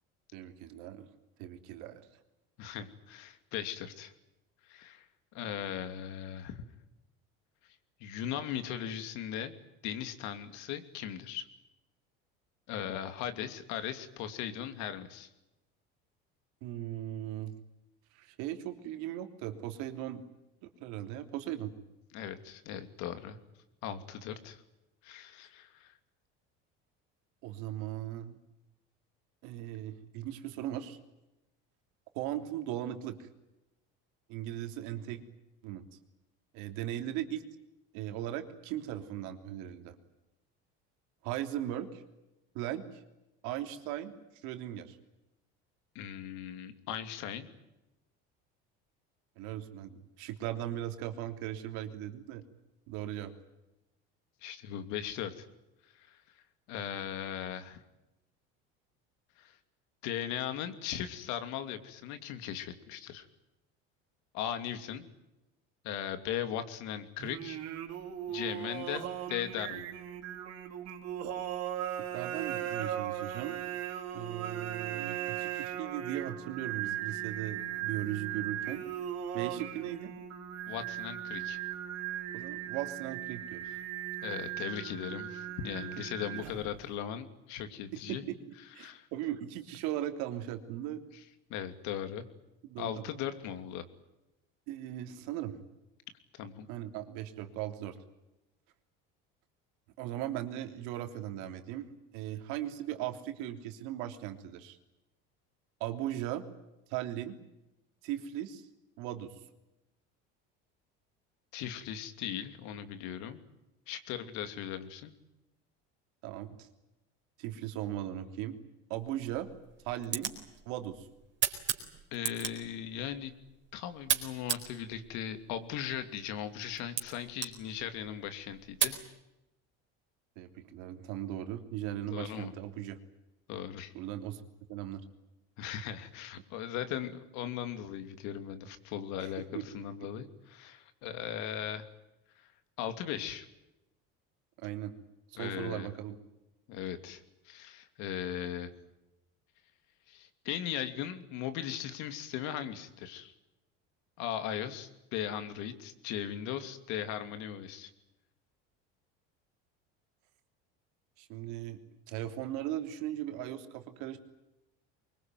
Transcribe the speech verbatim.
Tebrikler. Tebrikler. beş dört. Ee, Yunan mitolojisinde deniz tanrısı kimdir? Ee, Hades, Ares, Poseidon, Hermes. Hmm, şeye çok ilgim yok da Poseidon herhalde ya. Poseidon. Evet, evet doğru. altı dört. O zaman eee, ilginç bir sorum var. Kuantum dolanıklık, İngilizcesi entanglement, eee, deneyleri ilk eee, olarak kim tarafından önerildi? Heisenberg, Planck, Einstein, Schrödinger. Hmm, Einstein. Helal olsun, ben şıklardan biraz kafan karışır belki dedim de doğru cevap. İşte bu beş dört. Ee, D N A'nın çift sarmal yapısını kim keşfetmiştir? A. Newton, e, B. Watson and Crick, C. Mendel, D. Darwin. Şıklardan gitmeye çalışacağım. Eee iki kişiydi diye hatırlıyorum biz lisede biyoloji görürken. B şıkkı neydi? Watson and Crick. O zaman Watson and Crick diyoruz. Ee, tebrik ederim. Yani liseden bu kadar hatırlaman şok edici. Abi iki kişi olarak kalmış aklımda. Evet doğru. Doğru. altı dört mu oldu? Ee, sanırım. Tamam. Aynen beş dört, altı dört. O zaman ben de coğrafyadan devam edeyim. Ee, hangisi bir Afrika ülkesinin başkentidir? Abuja, Tallinn, Tiflis, Vaduz. Tiflis değil, onu biliyorum. Şıkları bir daha söyler misin? Tamam. Tiflis olmadan okuyayım. Abuja, Tallinn, Vaduz. Ee, yani tam emin olmamakla birlikte Abuja diyeceğim. Abuja şan- sanki Nijerya'nın başkentiydi. Tebrikler. Tam doğru. Nijerya'nın Doğru mu? başkenti Abuja. Doğru. Buradan o selamlar. O zaten ondan dolayı biliyorum ben de futbolla alakalısından dolayı. Ee, altı beş. Aynen. Son sorular Ee, bakalım. evet. Ee, En yaygın mobil işletim sistemi hangisidir? A. iOS, B. Android, C. Windows, D. HarmonyOS. Şimdi telefonları da düşününce bir iOS kafa karıştı.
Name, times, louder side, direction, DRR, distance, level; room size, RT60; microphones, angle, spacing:
voice 1, 0.3-1.1 1.4-2.0 16.6-17.5 18.1-20.2 20.6-21.7 27.4-28.4 29.4-31.0 32.1-33.3 34.3-35.2 35.6-35.8 36.5-37.4 37.9-39.9 41.2-42.0 42.5-43.0 43.4-44.1 44.4-45.0 49.4-52.4 52.9-53.3 72.1-73.6 74.1-78.8 79.3-80.1 82.3-83.7 87.9-88.4 88.7-91.0 92.7-93.0 94.7-95.6 96.7-98.0 100.0-101.9 102.1-104.8 105.8-106.4 106.9-107.3 108.0-108.7 109.0-109.3 116.2-116.7 117.4-118.6 118.9-119.5 119.8-120.3 120.6-121.1 130.4-133.0 133.9-134.4 134.7-135.0 139.2-139.6 144.6-144.9 145.3-146.1 161.2-161.8 162.1-164.2, right 12 dB, 75° right, 6 dB, 3.2 m, -38 dB
voice 2, 2.6-4.1 4.7-5.0 5.3-6.6 8.0-9.5 9.8-11.5 12.7-15.3 22.1-23.4 23.8-24.6 25.0-25.9 45.9-47.5 54.4-55.5 56.0-56.2 56.7-57.8 59.4-59.6 60.0-63.3 64.3-65.1 65.8-67.6 68.3-69.9 80.7-81.6 83.7-83.8 84.2-88.2 88.8-89.1 91.5-92.2 92.8-93.8 96.4-96.7 111.5-113.4 113.9-115.1 122.1-123.3 123.7-128.9 132.1-132.5 133.5-133.9 135.6-141.9 142.8-143.5 145.4-145.9 146.7-148.7 150.1-153.3 154.2-157.9, left 10 dB, 70° left, 9 dB, 2.9 m, -38 dB
Singing, 67.2-86.8, right 11 dB, 55° right, 3.9 m, -38 dB
sound 1, 118.9-129.0, right 8 dB, 40° right, 4.3 m, -38 dB
24.0 x 22.0 x 9.4 m, 0.95 s
supercardioid pair, 115°, 30 cm